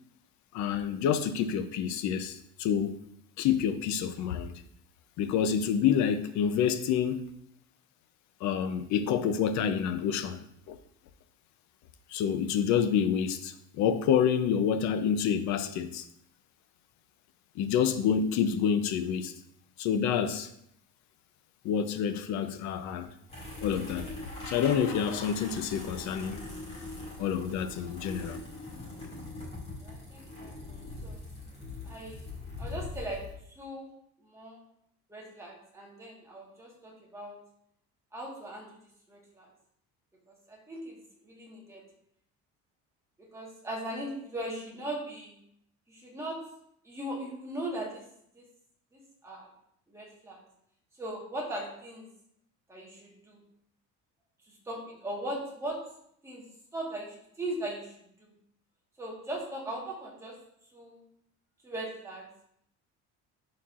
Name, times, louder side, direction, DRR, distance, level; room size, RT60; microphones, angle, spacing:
voice 1, 0.5-3.0 3.4-4.5 5.2-7.2 8.4-10.4 10.7-10.8 12.1-16.0 17.6-19.3 19.8-20.5 21.6-23.1 23.6-24.1 24.4-26.4 27.2-28.4, left 8 dB, 65° left, 9 dB, 0.7 m, -28 dB
sound 1, 23.3-33.3, left 2 dB, 20° left, 2.0 m, -42 dB
voice 2, 29.8-31.2 31.8-32.2 32.6-33.2 33.5-33.9 34.2-34.6 35.1-37.4 38.1-38.8 39.1-39.5 40.3-41.8 43.2-45.4 45.9-46.4 46.8-48.0 48.3-48.4 48.9-49.5 49.9-50.4 51.0-52.1 52.7-53.4 54.5-55.8 56.2-56.4 56.7-57.9 58.2-58.3 59.0-60.3 60.7-61.0 61.6-62.3, right 1 dB, 10° right, -3 dB, 1.5 m, -39 dB
11.5 x 4.4 x 2.5 m, 0.71 s
cardioid pair, 170°, 31 cm